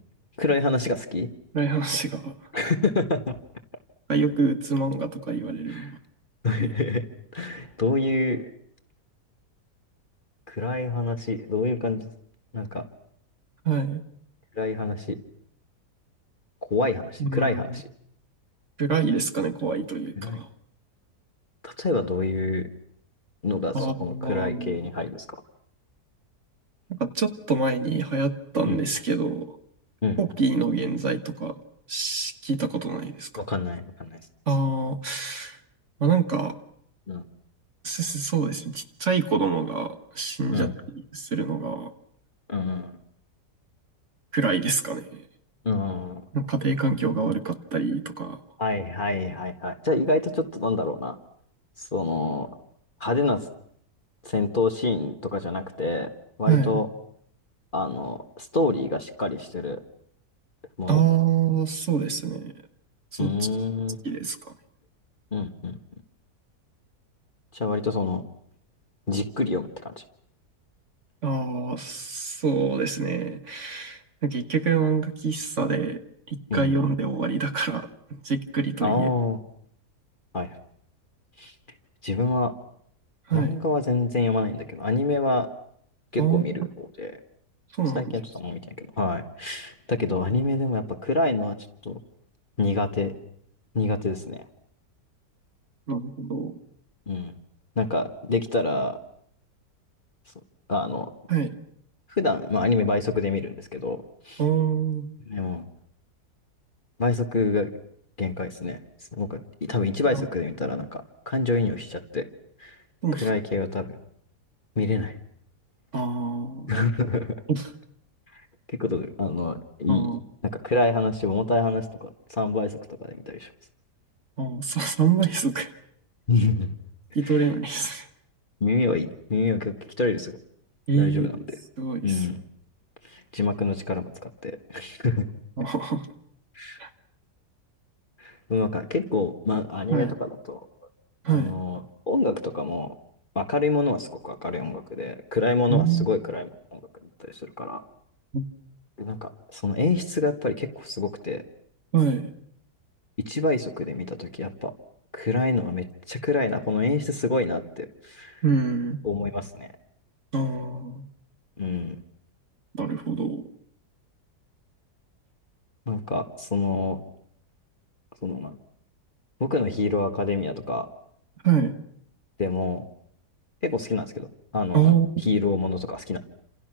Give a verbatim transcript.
暗い話が好き？暗い話が、よくうつ漫画とか言われる。どういう暗い話、どういう感じ？なんか、はい。暗い話、怖い話、暗い話。暗いですかね、怖いというか。例えばどういうのがそこの暗い系に入るんですか？なんかちょっと前に流行ったんですけど、うん、ポピーの現在とか聞いたことないですか？わかんない、わかんないです。ああ、まあ、なんか、うん、そうですね、ちっちゃい子供が死んじゃったりするのが、うん、暗いですかね。うん、家庭環境が悪かったりとか。はいはいはいはい。じゃあ意外とちょっとなんだろうな、その派手な戦闘シーンとかじゃなくて、割と、はい、あのストーリーがしっかりしてるもの。ああ、そうですね。そっち好きですかね。うんうん。じゃあ割とそのじっくり読むって感じ。ああ、そうですね。結局漫画喫茶で一回読んで終わりだから、うん、じっくりと言え。はい。自分は漫画は全然読まないんだけど、はい、アニメは結構見る方で、最近ちょっとも見てないけど、はい。だけどアニメでもやっぱ暗いのはちょっと苦手、苦手ですね。なるほど。うん。なんかできたら、あの、はい、普段、まあ、アニメ倍速で見るんですけど、でも倍速が限界ですね。僕多分いちばい速で見たらなんか感情移入しちゃって暗い系は多分見れない。あ結構あのいいなんか暗い話、重たい話とかさんばい速とかで見たりします。ああ、さんばい速聞き取れないです。耳はいい。耳は結構聞き取れるすぐ大丈夫なんで。すごいです。うん、字幕の力も使って。なんか結構、まあ、アニメとかだと、はい、あの音楽とかも明るいものはすごく明るい音楽で、暗いものはすごい暗い音楽だったりするから、うん、なんかその演出がやっぱり結構すごくて、はい、いちばい速で見た時やっぱ暗いのはめっちゃ暗いな、この演出すごいなって思いますね。うん、ああ、うん。なるほど。なんかその、そのな僕のヒーローアカデミアとかはい。でも結構好きなんですけど、あのヒーローものとか好きな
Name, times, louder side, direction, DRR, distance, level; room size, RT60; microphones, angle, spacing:
voice 1, 0.4-1.3 2.5-3.4 5.7-5.9 6.4-7.0 7.3-8.5 10.5-12.1 12.5-12.8 14.6-15.2 16.6-17.8 20.2-20.4 21.6-22.6 23.4-25.3 28.7-28.8 30.0-30.2 33.4-34.2 37.1-37.3 40.5-40.7 42.5-42.9 45.6-46.3 48.6-51.2 51.8-52.5 53.0-53.5 54.2-56.1 56.4-56.9 57.7-59.8 60.8-61.0 63.2-64.0 65.3-65.8 67.5-68.2 69.1-70.0 76.5-76.8 78.8-79.4 80.3-80.6 81.4-81.5 82.0-82.5 83.3-85.5 86.1-87.1 88.0-91.6 91.8-92.0 92.6-93.1 93.7-94.4 97.1-97.3 97.8-99.0 100.7-101.1 102.1-104.4 105.3-105.6 107.0-107.7 108.2-108.8 109.1-112.3 112.6-112.8 113.1-114.0 114.8-115.1 116.7-117.3 118.3-118.4 118.8-120.1 120.6-123.5 126.3-126.7 127.3-127.5 128.6-130.4 131.0-131.3 132.0-132.4 133.0-135.3 136.6-136.8 138.2-140.7 141.3-141.8 142.1-142.9 143.4-147.8 149.0-151.4 153.3-154.7 155.1-158.4 159.0-159.7 161.6-162.0 165.9-167.0 168.2-168.6 169.4-170.9 172.4-172.9 173.6-174.3 174.5-174.9 175.3-176.2, left 3 dB, 30° left, 6 dB, 1.7 m, -27 dB
voice 2, 1.5-2.3 4.1-6.0 6.6-6.7 13.7-14.0 17.2-17.8 18.8-20.5 23.7-24.9 26.9-29.6 30.2-31.5 31.9-33.3 34.5-35.6 36.0-36.6 37.8-41.9 44.3-45.2 46.3-48.4 56.5-56.8 60.9-62.5 63.1-63.3 64.0-64.5 71.2-76.0 76.3-77.9 78.2-79.1 83.3-83.5 86.2-86.6 87.8-88.1 95.9-96.5 101.3-101.6 104.4-105.2 110.1-110.2 110.7-110.9 113.0-113.3 115.9-116.7 117.5-117.6 119.9-120.2 124.4-125.7 127.2-128.1 130.9-131.3 131.8-132.2 135.6-136.1 136.8-136.9 139.9-140.1 141.2-141.5 145.7-146.1 148.3-148.5 151.9-152.3 158.4-159.0 160.3-161.1 162.7-163.5 171.4-171.7 174.7-175.1, right 5 dB, 45° right, 7 dB, 1.7 m, -25 dB
29.0 x 27.5 x 6.2 m, 0.67 s
omnidirectional pair, 1.8 m